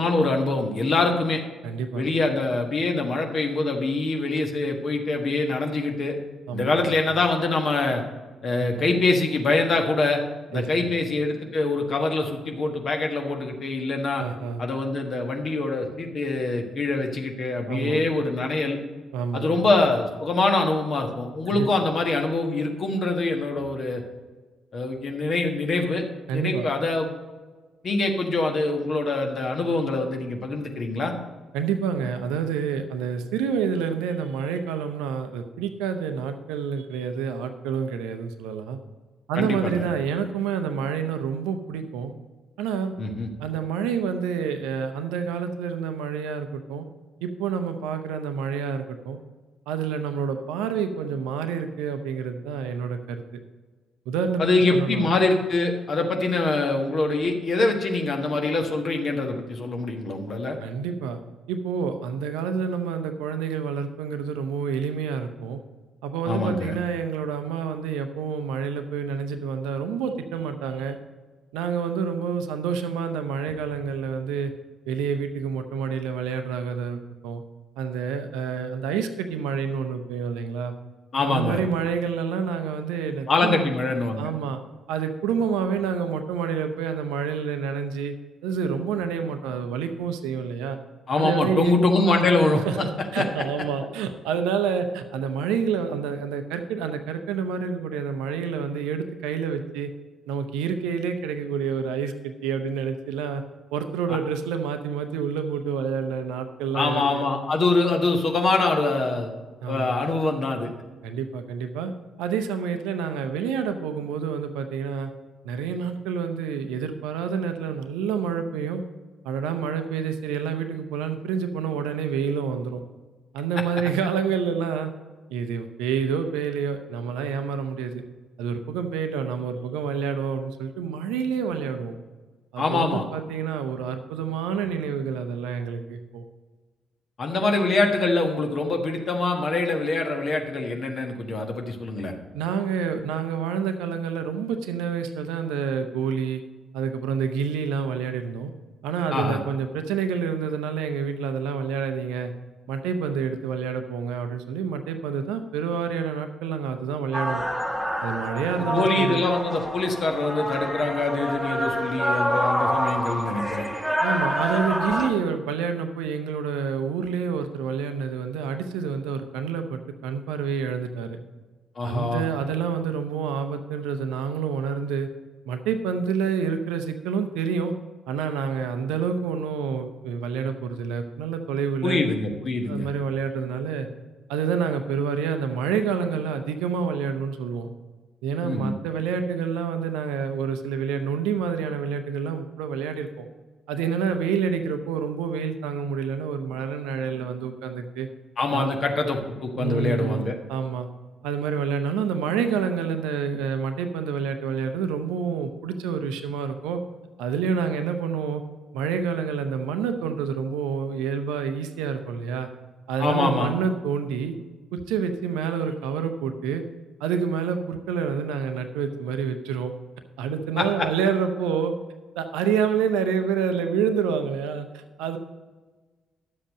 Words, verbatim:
ஒரு அனுபவம் எல்லாருக்குமே. கண்டிப்பா. வெளிய அந்த அப்படியே இந்த மழை பெய்யும்போது அப்படியே வெளிய செ போயிட்டு அப்படியே நனஞ்சுக்கிட்டு, இந்த ஆமா. காலத்துல என்னதான் வந்து நம்ம அ கைபேசிக்கு பயந்தா கூட, இந்த கைபேசிய எடுத்துட்டு ஒரு கவர்ல சுத்தி போட்டு பாக்கெட்ல போட்டுக்கிட்டு, இல்லன்னா ஆஹா. அத வந்து இந்த வண்டியோட சீட்டு கீழ வச்சுக்கிட்டு, அப்படியே ஆமா. ஒரு நனையல். ஆமா. அது ரொம்ப சுகமான அனுபவமா இருக்கும். உங்களுக்கும் கண்டிப்பா. அந்த மாரி அனுபவம் இருக்கும்ன்றது என்னோட ஒரு அ என் நினை நினைவு. நினைவு கண்டிப்பா. அத நீங்க கொஞ்சம் அது உங்களோட அந்த அனுபவங்கள வந்து நீங்க பகிர்ந்துக்கிறீங்களா? கண்டிப்பாங்க. அதாவது அந்த சிறு வயதிலிருந்தே அந்த மழைக்காலம்னா, அது பிடிக்காத நாட்களும் கிடையாது, ஆட்களும் கிடையாதுன்னு சொல்லலாம். அந்த மாதிரி கண்டிப்பாங்க. தான் எனக்குமே அந்த மழைன்னா ரொம்ப பிடிக்கும். ஆனா, ம்ஹ்ம். அந்த மழை வந்து அ அந்த காலத்துல இருந்த மழையா இருக்கட்டும், இப்போ நம்ம பார்க்குற அந்த மழையா இருக்கட்டும், அதுல நம்மளோட பார்வை கொஞ்சம் மாறியிருக்கு அப்படிங்கிறது தான் என்னோட கருத்து. அது உதாரணத்துக்கு எப்படி சொல்லணும்னா மாறிருக்கு? அத பத்தின உங்களோட எ எத வச்சு நீங்க அந்த மாரிலாம் சொல்றீங்கன்றத பத்தி சொல்ல முடியுங்களா உங்களால? கண்டிப்பா. இப்போ அந்த காலத்துல நம்ம அந்த குழந்தைகள் வளர்ப்புங்கிறது ரொம்பவும் எளிமையா இருக்கும். அப்போ வந்து ஆமாங்க. பார்த்தீங்கன்னா, எங்களோட அம்மா வந்து எப்பவும் மழையில போய் நனைஞ்சுட்டு வந்தா ரொம்ப திட்டமாட்டாங்க. நாங்க வந்து ரொம்ப சந்தோஷமா அந்த மழை காலங்கள்ல வந்து வெளிய வீட்டுக்கு மொட்டை மாடியில விளையாடுறதா இருக்கட்டும். அந்த அ அந்த ஐஸ் கட்டி மழைன்னு ஒண்ணு பெய்யும் இல்லைங்களா? அந்த ஆமாங்க. மாரி மழைகள்லலாம் நாங்க வந்து இந்த குடும்பம் ஆலங்கட்டி மழைன்னுவாங்க. ஆமா. அது குடும்பமாவே நாங்க மொட்டை மாடியில போய் அந்த மழையில நனைஞ்சு, அது ரொம்ப நனைய மாட்டோம். அது வலிக்கவும் செய்யும் இல்லையா? ஆமாமா. அதனால டொங்கு டொங்குன்னு மண்டையில விழும். ஆமா. அதனால அந்த மழைகள அந்த அந்த கற்கண்டு அந்த கற்கண்டு மாரி இருக்கக்கூடிய அந்த மழைகள வந்து எடுத்து கையில வச்சு, நமக்கு இயற்கையிலே கிடைக்கக்கூடிய ஒரு ஐஸ் கட்டி அப்படின்னு நினைச்சுலாம், ஒருத்தரோட அ ட்ரெஸ்ல மாத்தி மாத்தி உள்ள போட்டு விளையாடின நாட்கள்லாம் ஆமா, இருக்கு. ஆமா. அது ஒரு அது ஒரு சுகமான ஒரு அ ஆமா. அனுபவம் தான் அது. கண்டிப்பா, கண்டிப்பா. அதே சமயத்துல நாங்க விளையாட போகும்போது வந்து பார்த்தீங்கன்னா, நெறைய நாட்கள் வந்து எதிர்பாராத நேரத்துல நல்ல மழை பெய்யும். அடடா! மழை பெய்யுது சரி எல்லாம் வீட்டுக்கு போலான்னு பிரிஞ்சு போனா உடனே வெயிலும் வந்துரும். அந்த மாதிரி காலங்கள்லலாம் இது பெய்யுதோ பெய்யலையோ நம்மலாம் ஏமாற முடியாது. அது ஒரு பக்கம் பெய்யட்டும். நம்ம ஒரு பக்கம் விளையாடுவோம் அப்படின்னு சொல்லிட்டு மழையிலேயே விளையாடுவோம். அப்போ வந்து ஆமாமா. பார்த்தீங்கன்னா, ஒரு அற்புதமான நினைவுகள் அதெல்லாம் எங்களுக்கு இப்போ. அந்த மாரி விளையாட்டுகள்ல உங்களுக்கு ரொம்ப பிடித்தமா மழையில விளையாடுற விளையாட்டுகள் என்னென்னன்னு கொஞ்சம் அத பத்தி சொல்லுங்களேன். நாங்க நாங்க வாழ்ந்த காலங்கள்ல ரொம்ப சின்ன வயசுல தான் அந்த கோலி, அதுக்கப்புறம் இந்த கில்லிலாம் விளையாடிருந்தோம். ஆனா, அதுல ஆஹா. கொஞ்சம் பிரச்சனைகள் இருந்ததுனால எங்க வீட்ல அதெல்லாம் விளையாடாதீங்க. மட்டைப்பந்து எடுத்து விளையாட போங்க அப்படின்னு சொல்லி மட்டைப்பந்து தான் பெருவாரியான நாட்கள் நாங்க அதுதான் விளையாடுவோம். அது மழையா இருந்தாலும் கோலி சரி. இதெல்லாம் வந்து இந்த போலீஸ்காரர் வந்து தடுக்குறாங்க. அது இதுன்னு ஏதோ சொல்லி அந்த அந்த சமயங்கள்னு நெனைக்கிறேன். ஆமா. அதாவது கில்லி விளையாடினப்போ எங்களோட ஊர்லயே ஒருத்தர் விளையாடினது வந்து அடிச்சது வந்து அவர் கண்ல பட்டு கண் பார்வையே இழந்துட்டாரு. ஆஹா! அந்த அதெல்லாம் வந்து ரொம்பவும் ஆபத்துன்றத நாங்களும் உணர்ந்து, மட்டைப்பந்துல இருக்கிற சிக்கலும் தெரியும். ஆனா, நாங்க அந்த அளவுக்கு ஒண்ணும் விளையாட போறதில்ல. நல்ல தொலைவுல புரியுதுங்க, அந்த புரியுதுங்க. மாரி விளையாடுறதுனால, அதுதான் நாங்க பெருவாரியா அந்த மழை காலங்கள்ல அதிகமா விளையாடணும்னு சொல்லுவோம். ஏன்னா, ம்ஹ்ம். மத்த விளையாட்டுகள்லாம் வந்து நாங்க ஒரு சில விளையாட்டு நொண்டி மாதிரியான விளையாட்டுகள்லாம் கூட விளையாடியிருக்கோம். அது என்னன்னா, வெயில் அடிக்கிறப்போ ரொம்ப வெயில் தாங்க முடியலன்னா, ஒரு மர நிழல்ல வந்து உட்காந்துக்கிட்டு ஆமா. அந்த கட்டத்த போட்டு உட்கார்ந்து ம். விளையாடுவாங்க. ஆமா. அது மாரி விளையாடினாலும், அந்த மழை காலங்கள்ல இந்த அ மட்டைப்பந்து விளையாட்டு விளையாடுறது ரொம்பவும் புடிச்ச ஒரு விஷயமா இருக்கும். அதுலயும் நாங்க என்ன பண்ணுவோம், மழை காலங்கள்ல அந்த மண்ண தோண்டுறது ரொம்ப இயல்பா ஈஸியா இருக்கும் இல்லையா? அதனால ஆமாமா. மண்ண தோண்டி, குச்ச வச்சு மேல ஒரு கவர போட்டு, அதுக்கு மேல புற்கள வந்து நாங்க நட்டு வச்ச மாரி வச்சுருவோம். அடுத்த நாள் விளையாடுறப்போ, அ அறியாமலே நெறைய பேர் அதுல விழுந்துருவாங்க இல்லையா? அது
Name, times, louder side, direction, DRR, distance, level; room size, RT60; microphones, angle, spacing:
voice 1, 0.0-1.4 1.9-6.2 6.5-8.0 8.4-10.2 10.5-14.2 14.6-18.8 19.3-24.0 24.7-26.0 26.3-27.1 27.8-31.1 39.3-39.9 43.0-43.3 54.4-60.6 66.2-66.7 81.1-81.6 83.3-84.3 91.1-92.6 93.2-93.3 104.1-104.2 106.7-109.3 109.7-110.7 132.6-133.0 137.2-142.1 149.1-149.4 158.6-163.7 171.8-172.2 181.8-182.9 188.4-188.7 198.4-200.3 213.0-213.5 220.6-220.7, left 2 dB, 45° left, 3 dB, 1.4 m, -24 dB
voice 2, 1.6-2.1 6.5-6.9 8.6-8.9 10.5-10.9 14.2-14.6 17.7-18.0 19.1-19.7 21.5-21.7 26.3-26.7 31.5-38.8 39.3-42.1 42.6-42.9 43.4-46.9 47.2-49.2 49.7-53.2 54.1-54.4 54.7-55.1 60.6-61.2 61.5-65.6 66.0-71.0 71.5-74.5 74.9-77.4 77.8-80.8 81.2-83.7 84.2-84.6 84.9-88.1 88.4-90.8 91.2-91.7 92.6-99.9 100.3-103.4 103.7-107.2 109.6-110.0 111.0-111.9 112.2-115.1 115.4-118.8 119.2-122.8 123.3-124.9 125.3-128.0 128.4-131.9 132.5-136.2 142.3-146.4 146.7-148.5 148.8-152.3 152.7-157.4 158.0-159.3 164.0-171.2 171.8-175.1 175.5-177.7 178.1-182.0 182.7-183.9 184.3-187.7 188.2-193.3 193.7-198.1 198.5-198.7 199.5-200.9 201.2-206.8 207.2-208.4 208.7-212.5 212.9-214.4 214.7-216.6 217.0-219.7 220.2-221.7 222.2-225.2, right 7 dB, 70° right, 8 dB, 0.6 m, -28 dB
sound 1, 157.1-165.1, equal, ahead, 1.5 m, -27 dB
11.0 x 7.6 x 5.2 m, 1.3 s
figure-of-eight pair, 40°, 0 cm